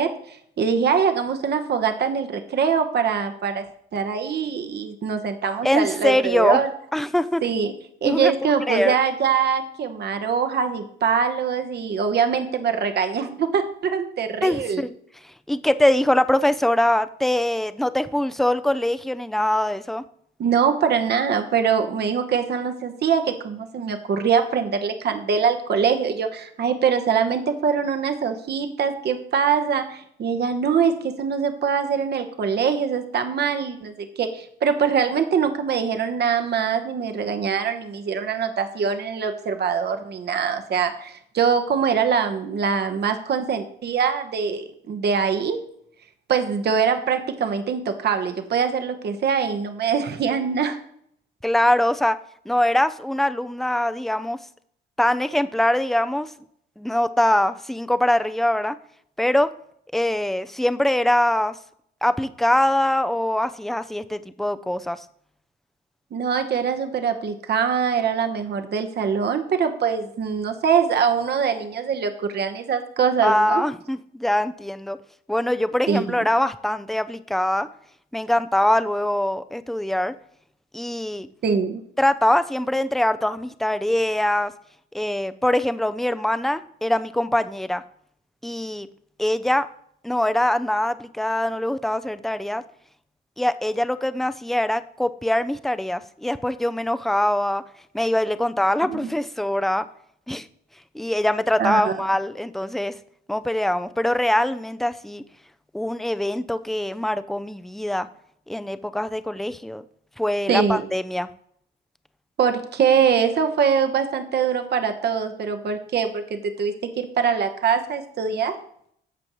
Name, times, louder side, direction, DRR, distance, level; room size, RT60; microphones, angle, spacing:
voice 1, 0.0-3.6 3.9-6.7 7.4-7.7 8.0-14.8 20.4-45.6 46.3-50.8 66.1-73.6 75.9-76.0 81.4-81.8 98.9-99.0 101.6-101.9 110.5-110.8 112.4-118.6, right 6 dB, 55° right, 7 dB, 1.1 m, -23 dB
voice 2, 5.6-6.6 6.9-7.4 8.0-8.3 8.7-9.0 14.4-14.9 15.5-20.0 51.4-52.2 52.5-54.4 55.0-56.3 56.8-58.8 59.2-59.5 59.9-61.6 62.0-65.0 73.2-75.0 75.3-77.7 78.1-80.1 80.7-81.3 82.0-84.5 84.9-87.8 88.4-88.9 89.2-89.7 90.0-92.6 93.4-97.6 97.9-99.9 100.3-100.5 100.9-102.9 103.3-105.2 105.7-108.1 108.5-109.8 110.2-111.3, left 1 dB, ahead, 12 dB, 0.5 m, -23 dB
15.5 x 5.3 x 3.1 m, 0.67 s
cardioid pair, 90°, 20 cm